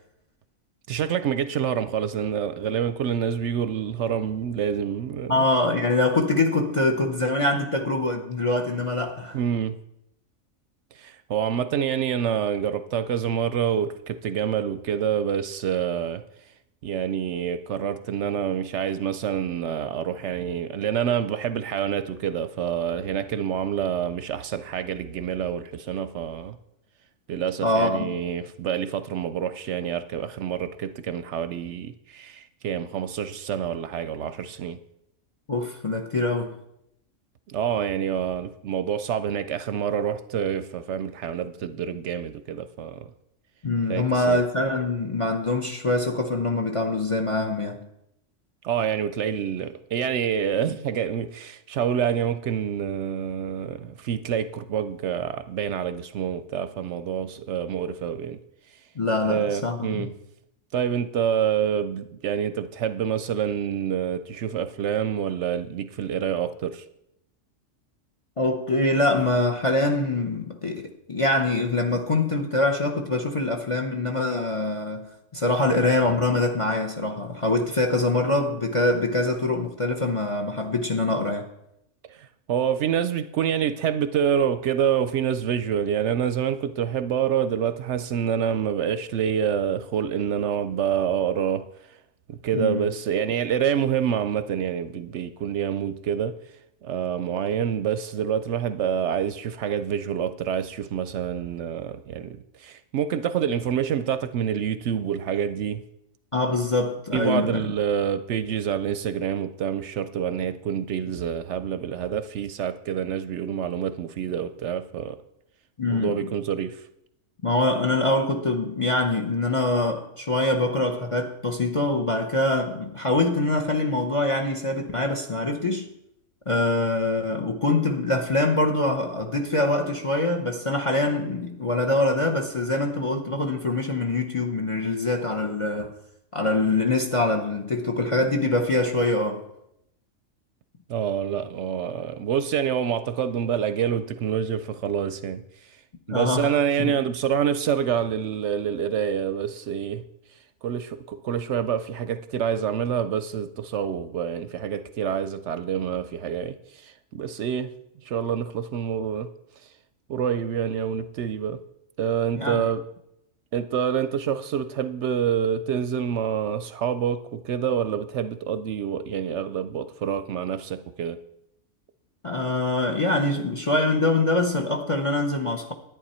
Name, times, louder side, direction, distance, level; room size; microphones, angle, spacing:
voice 1, 0.9-5.4 9.3-9.8 11.0-16.2 16.8-26.6 27.3-34.8 37.5-43.1 43.9-44.4 48.6-58.4 59.2-60.1 60.7-66.8 82.1-91.6 92.3-96.3 96.8-105.8 107.1-115.2 115.9-116.8 140.9-145.7 146.1-150.0 150.6-157.7 158.0-159.3 160.1-161.6 162.0-162.8 163.5-171.2, right 8 dB, 70° right, 0.8 m, -27 dB
voice 2, 5.3-9.4 27.6-28.2 35.5-36.6 43.6-47.8 59.0-60.1 68.4-81.5 92.5-92.9 106.3-107.7 115.8-116.3 117.4-125.9 126.5-135.9 136.3-139.4 146.1-146.9 162.4-162.7 172.2-175.7, left 2 dB, 35° left, 0.6 m, -24 dB
11.0 x 9.1 x 4.3 m
omnidirectional pair, 1.4 m